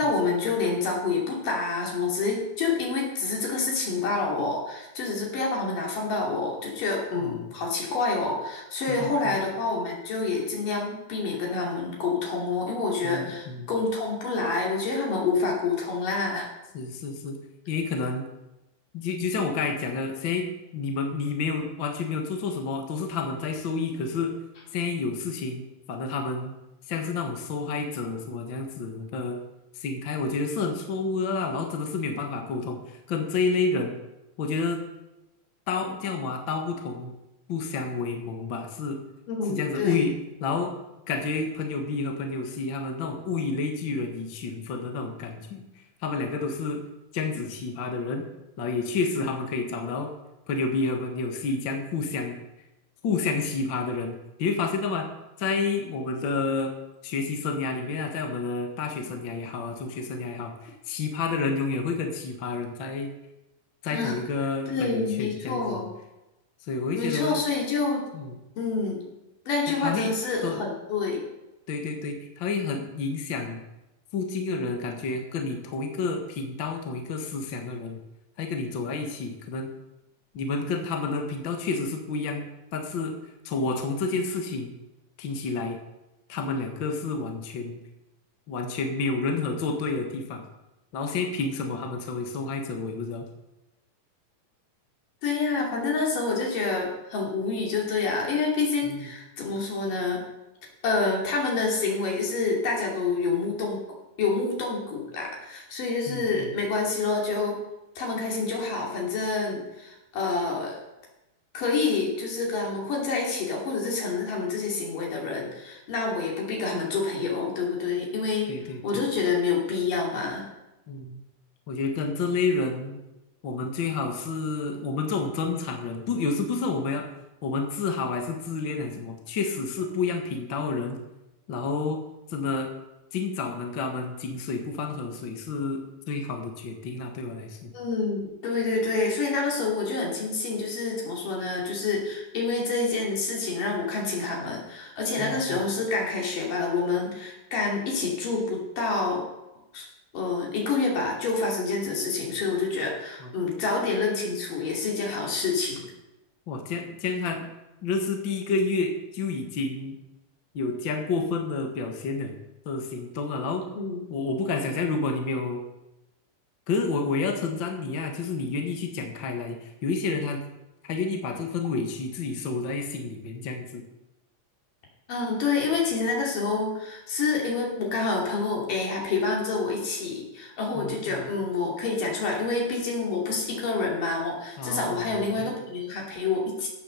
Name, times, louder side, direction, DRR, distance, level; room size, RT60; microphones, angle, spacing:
voice 1, 0.0-16.5 39.3-40.0 63.9-64.2 64.7-65.9 66.9-68.0 68.6-69.1 69.5-71.2 95.2-100.2 100.8-103.8 104.2-107.6 108.0-110.8 111.5-118.5 118.8-120.5 137.7-149.2 149.7-149.9 150.1-155.8 163.7-164.0 175.1-186.7, left 4 dB, 70° left, -1 dB, 4.4 m, -27 dB
voice 2, 7.2-7.5 8.9-9.4 13.0-13.7 16.7-17.4 17.7-18.2 18.9-24.3 24.7-26.5 26.9-29.4 29.7-34.0 34.4-34.8 35.7-37.1 37.5-39.0 39.5-40.1 40.4-40.7 41.1-45.6 46.0-46.8 47.1-48.3 48.6-50.1 50.5-52.4 53.0-55.1 55.4-56.7 57.0-63.1 63.8-65.8 66.6-67.4 68.1-68.3 69.7-70.1 70.4-70.6 71.7-73.6 74.1-78.0 78.4-79.7 80.3-82.4 82.7-83.1 83.4-84.7 85.2-85.8 86.3-87.8 88.5-90.4 90.9-93.3 98.8-99.1 106.1-106.5 118.5-119.0 120.9-121.2 121.7-123.0 123.4-127.1 127.4-131.0 131.5-132.0 132.3-132.7 133.1-137.7 145.2-145.6 153.2-153.3 156.5-157.5 157.8-160.0 160.5-162.4 162.6-163.6 164.1-165.6 166.7-170.4 170.8-173.8 180.7-181.2 184.6-185.5, left 4 dB, 50° left, 4 dB, 1.5 m, -29 dB
15.5 x 6.7 x 6.7 m, 0.97 s
omnidirectional pair, 3.9 m